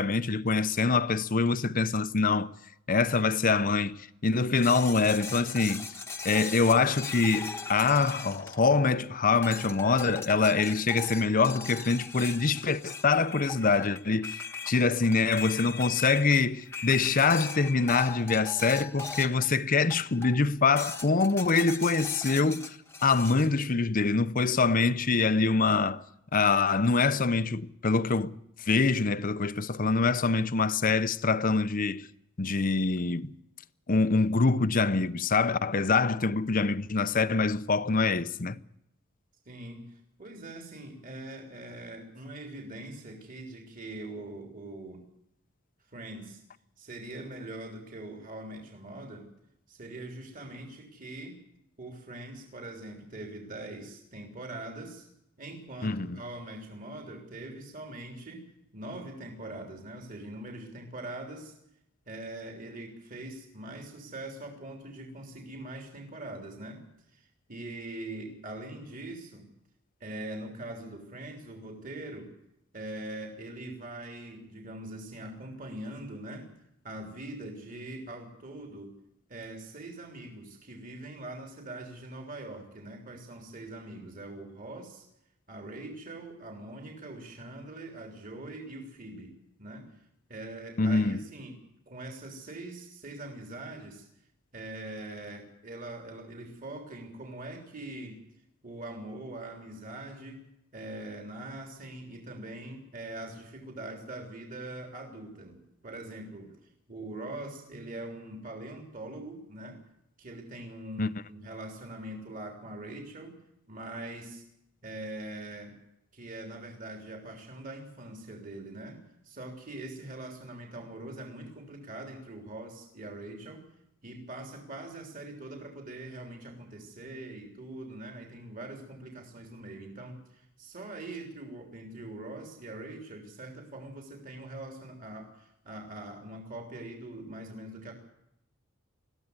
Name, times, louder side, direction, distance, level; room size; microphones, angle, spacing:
voice 1, 0.0-2.5 2.9-5.9 6.2-22.8 23.0-26.0 26.3-28.3 28.6-32.0 32.4-33.3 33.9-38.6 55.8-56.2 90.8-91.2 111.0-111.1, left 4 dB, 40° left, 0.7 m, -25 dB
sound 1, 4.6-9.0 9.4-19.5 19.9-20.4 20.8-23.5, left 4 dB, 10° left, 1.2 m, -39 dB
voice 2, 39.5-45.0 45.9-46.4 46.8-49.3 49.7-51.4 51.8-55.1 55.4-58.5 58.7-61.5 62.1-69.5 70.0-72.3 72.7-76.5 76.8-78.9 79.3-85.1 85.5-89.3 89.6-89.9 90.3-94.1 94.5-98.2 98.6-100.4 100.7-109.8 110.2-113.4 113.7-114.4 114.8-115.7 116.1-123.6 124.0-137.9, right 1 dB, 40° right, 3.5 m, -42 dB
21.0 x 14.5 x 9.6 m
head